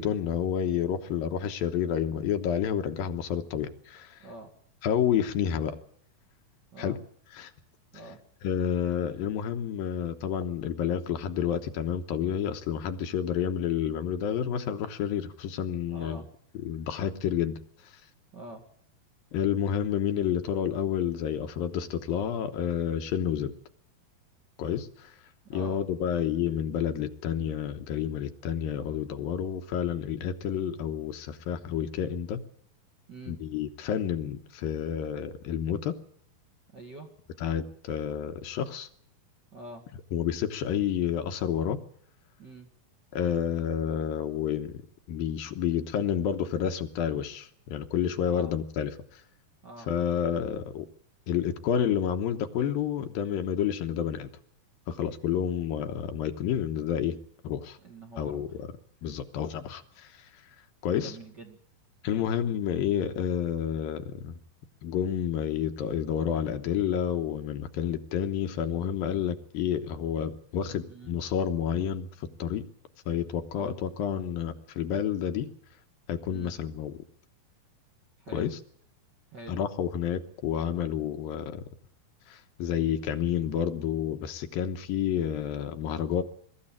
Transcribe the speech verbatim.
ان هو يروح للارواح الشريره يقضي عليها ويرجعها المسار الطبيعي، اه او يفنيها بقى. حلو. اه اه آه المهم، آه طبعا البلاغ لحد دلوقتي تمام طبيعي، اصل محدش يقدر يعمل اللي بيعمله ده غير مثلا روح شرير، خصوصا اه الضحايا كتير جدا. اه المهم، مين اللي طلعوا الاول زي افراد استطلاع؟ آه شن وزد. كويس. اه يقعدوا بقى ايه من بلد للتانية، جريمة للتانية، يقعدوا يدوروا فعلا القاتل أو السفاح أو الكائن ده امم بيتفنن في الموتة ايوه بتاعت آه، الشخص، اه وما بيسيبش أي أثر وراه. امم آه، وبيتفنن برضه في الرسم بتاع الوش، يعني كل شوية وردة اه مختلفة. اه فالإتقان اللي معمول ده كله ده ما يدلش إن ده بني آدم، فخلاص كلهم آه، مايقنين إن ده إيه، روح. ان هو أو روح. آه، بالظبط، أو شبح. كويس. جميل جدا. المهم إيه، آه، جم يد- يدوروا على أدلة ومن مكان للتاني، فالمهم قال لك إيه، هو واخد امم مسار معين في الطريق، فيتوقع امم اتوقع إن في البلدة دي هيكون امم مثلا موجود. حلو. كويس. حلو. راحوا هناك وعملوا آه، زي كمين برضو، بس كان في آه، مهرجان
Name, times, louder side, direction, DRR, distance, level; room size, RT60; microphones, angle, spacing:
voice 1, 0.0-4.2 4.8-5.8 6.8-7.0 7.4-7.5 8.4-16.2 16.6-17.6 19.3-23.5 24.6-25.1 25.5-32.4 33.3-36.0 37.4-38.9 40.1-41.8 43.1-44.7 45.1-49.2 49.9-50.9 51.3-54.3 54.9-57.2 57.4-57.8 58.2-58.5 59.0-60.3 60.8-61.1 62.0-64.4 64.8-72.7 73.1-75.5 76.1-76.9 78.3-78.6 79.5-81.6 82.3-86.2, left 9 dB, 75° left, 7 dB, 2.8 m, -29 dB
voice 2, 4.2-4.5 6.7-7.0 7.9-8.2 15.9-16.3 18.3-18.6 25.5-25.8 33.1-33.4 36.7-37.1 39.5-39.8 42.4-42.7 48.2-48.5 49.6-49.9 57.8-58.5 60.9-61.6 62.0-62.4 70.9-71.1 73.5-73.8 76.3-76.6 78.2-78.5 79.3-79.6, right 2 dB, 35° right, 3 dB, 1.9 m, -45 dB
22.0 x 14.0 x 8.8 m, 0.64 s
omnidirectional pair, 4.4 m